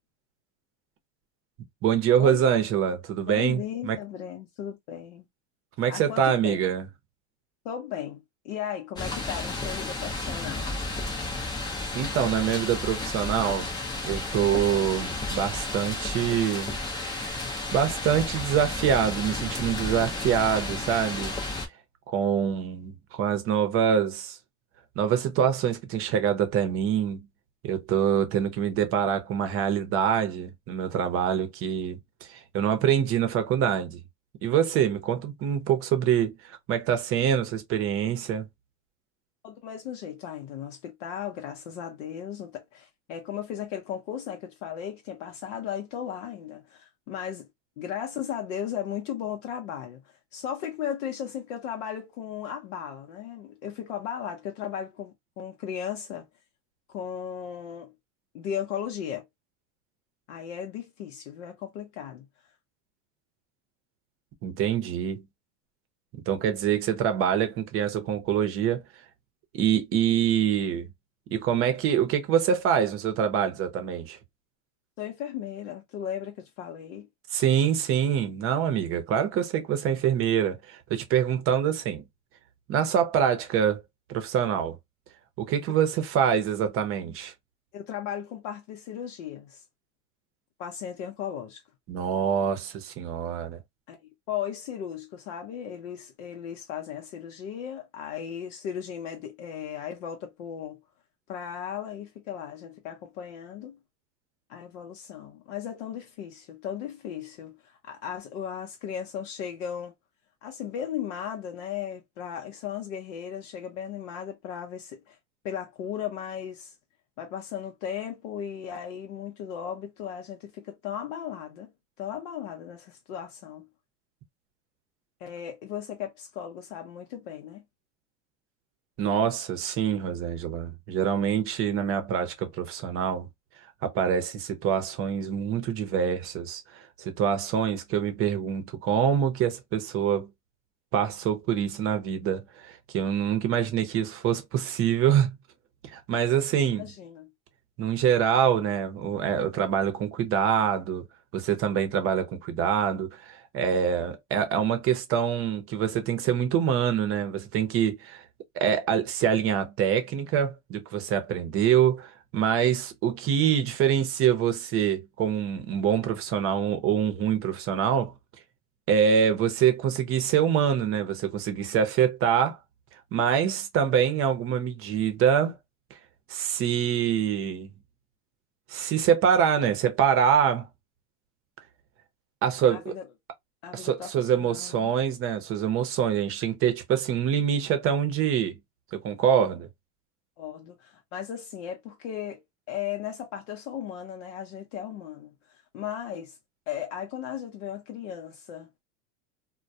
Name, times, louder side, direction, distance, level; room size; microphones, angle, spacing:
voice 1, 1.8-4.0 5.8-6.9 11.9-13.7 14.0-17.4 17.7-21.3 22.1-24.4 25.0-27.2 27.6-32.0 32.3-34.0 34.4-38.5 64.4-65.2 66.3-68.8 69.5-70.9 71.3-74.2 77.3-82.0 82.7-83.8 84.1-84.8 85.4-87.3 91.9-93.6 129.0-133.3 133.8-140.3 140.9-145.4 145.9-146.9 147.8-151.0 151.3-158.2 158.6-168.1 168.9-172.6 173.1-175.6 176.3-177.7 178.7-180.7 182.4-182.9 183.7-188.6 188.9-189.7, right 8 dB, 35° right, 0.7 m, -25 dB
voice 2, 3.3-5.3 5.9-6.6 7.6-10.7 39.4-47.5 47.8-50.0 50.3-56.3 56.9-57.9 58.3-59.2 60.3-62.3 75.0-77.1 87.7-89.6 90.6-91.6 93.9-94.0 94.3-100.8 101.3-103.8 104.5-109.9 110.4-115.2 115.4-116.7 117.2-121.7 122.0-123.7 125.2-127.6 146.8-147.3 182.7-183.0 183.6-184.9 190.4-192.4 192.7-195.3 195.7-196.4 196.7-198.8, left 9 dB, 75° left, 0.7 m, -36 dB
sound 1, 9.0-21.7, left 2 dB, 10° left, 0.5 m, -32 dB
2.2 x 2.1 x 2.6 m
supercardioid pair, 125°, 37 cm